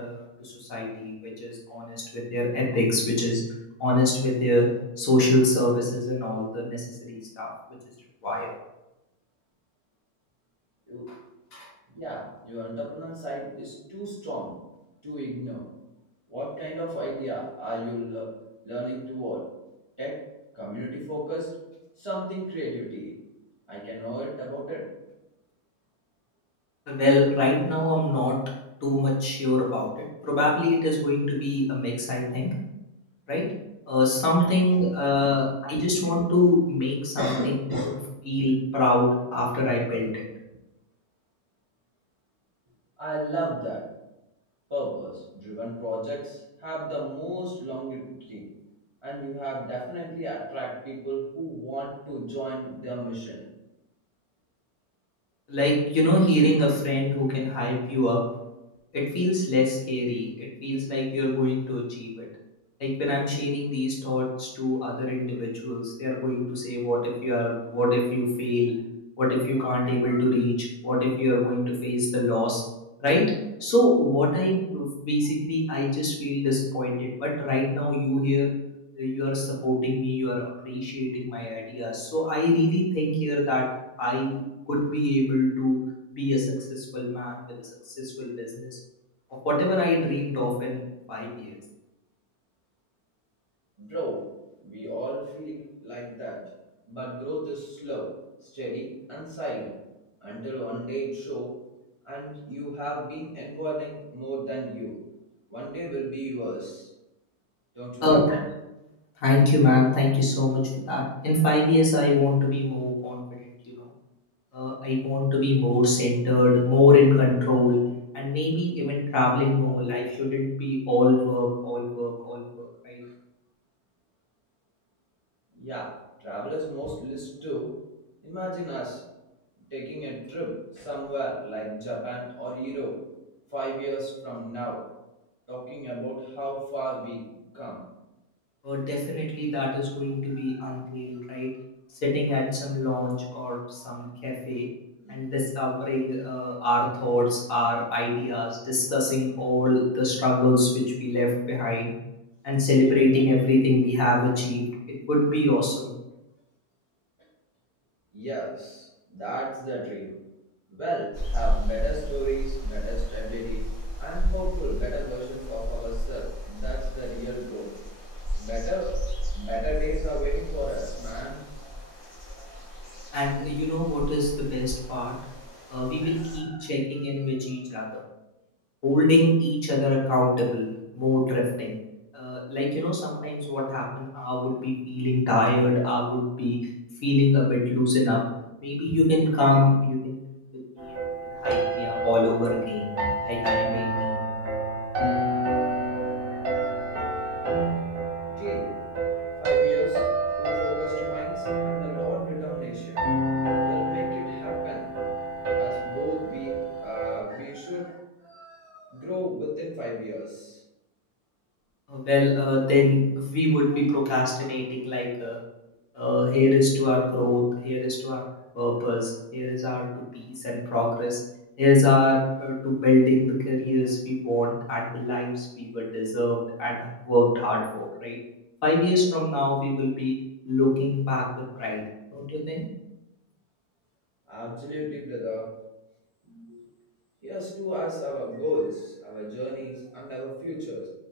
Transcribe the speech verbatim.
to society, which is honest with their ethics, which is honest with their social services and all the necessary stuff which is required. You, yeah, your entrepreneurial side is too strong to ignore. What kind of idea are you le- learning toward? Tech, community focused, something creativity. I can know it about it. Well, right now I'm not too much sure about it. Probably it is going to be a mix, I think, right? Uh, something uh, I just want to make something I would feel proud after I built it. I love that. Purpose driven projects have the most longevity, and you have definitely attract people who want to join their mission. Like, you know, hearing a friend who can hype you up, it feels less scary. It feels like you're going to achieve it. Like when I'm sharing these thoughts to other individuals, they are going to say, what if you are, what if you fail? What if you can't able to reach? What if you are going to face the loss? Right? So what I basically, I just feel disappointed. But right now you here, uh, you are supporting me, you are appreciating my ideas. So I really think here that I could be able to be a successful man with a successful business of whatever I dreamed of in five years. Bro, we all feel like that. But growth is slow, steady, and silent until one day it show and you have been acquiring more than you. One day will be yours. Don't you Uh, think? Thank you, man. Thank you so much for that. In five years, I want to be more confident, you know. Uh, I want to be more centered, more in control, and maybe even traveling more. Life shouldn't be all work, all work, all work, right? Yeah, travelers most list too. Imagine us taking a trip somewhere like Japan or Europe five years from now, talking about how far we come. Uh, definitely, that is going to be unreal, right? Sitting at some lounge or some cafe and discovering uh, our thoughts, our ideas, discussing all the struggles which we left behind, and celebrating everything we have achieved. It would be awesome. Yes, that's the dream. Wealth, have better stories, better stability, and hopeful better versions of ourselves. That's the real goal. Better, better days are waiting for us, man. And you know what is the best part? Uh, we will keep checking in with each other, holding each other accountable, more drifting. Uh, like, you know, sometimes what happened, I would be feeling tired, I would be feeling a bit loosen up. Maybe you can come, you can meet with me, and you can hype me up all over again, like I am eighteen. Deal. Five years, two focused minds, and a lot of determination. We'll make it happen. As both we, uh, we should grow within five years. Uh, well, uh, then we would be procrastinating like, uh, uh, here is to our growth, here is to our purpose, here is our to peace and progress, here's our uh, to building the careers we want and the lives we were deserved and worked hard for, right? Five years from now, we will be looking back with pride, don't you think? Absolutely, brother. Here's to us our goals, our journeys, and our futures.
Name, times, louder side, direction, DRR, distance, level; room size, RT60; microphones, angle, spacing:
voice 1, 0.0-3.4 3.8-4.7 5.0-7.5 8.2-8.5 11.1-11.2 11.5-11.7 26.9-28.4 28.8-32.5 33.3-33.4 33.9-37.5 38.2-40.2 55.5-58.2 58.9-60.3 60.6-62.3 62.8-68.7 69.2-70.5 70.8-72.6 73.0-73.2 73.6-78.5 78.9-83.6 84.0-84.4 84.7-85.8 86.1-87.4 87.9-88.7 89.4-90.8 91.1-91.6 108.0-108.4 109.2-110.6 110.9-113.8 114.5-117.8 118.1-123.0 138.6-141.5 142.0-144.7 145.1-151.9 152.4-154.7 155.1-155.9 173.1-175.1 175.7-178.0 178.8-180.7 180.9-181.8 182.1-186.6 187.0-188.2 188.6-190.4 190.8-190.9 191.4-192.9 193.2-194.2 211.9-215.4 215.9-218.2 218.5-219.9 220.1-221.2 221.6-228.2 228.6-230.1 230.4-231.2 231.6-231.8 232.1-232.6, left 2 dB, 70° left, -4 dB, 1.2 m, -24 dB
voice 2, 11.9-14.6 15.0-15.6 16.3-18.3 18.6-19.4 20.0-20.1 20.5-21.5 22.0-23.1 23.7-24.8 34.4-34.5 37.2-37.9 43.0-43.8 44.7-48.5 49.0-53.4 93.8-94.2 94.6-96.4 96.9-98.1 98.4-99.7 100.2-101.5 102.0-104.9 105.5-106.9 107.7-108.5 123.0-123.1 125.5-125.9 126.2-127.7 128.2-129.0 129.7-132.9 133.5-134.8 135.5-137.8 140.3-140.7 141.3-141.4 145.0-145.2 158.1-160.1 160.7-163.6 164.0-167.7 168.4-168.9 169.3-171.4 175.7-176.7 177.3-177.6 196.0-196.8 197.2-197.6 197.9-198.0 198.3-198.7 199.4-200.1 200.4-203.0 203.6-204.8 205.5-210.6 234.3-235.5 236.3-236.6 237.2-240.9, equal, 30° right, -8 dB, 0.6 m, -33 dB
sound 1, 161.1-176.4, equal, 40° left, 1.1 m, -31 dB
sound 2, 190.8-207.2, right 2 dB, 75° right, 0.5 m, -28 dB
3.0 x 2.6 x 2.8 m, 0.94 s
omnidirectional pair, 1.5 m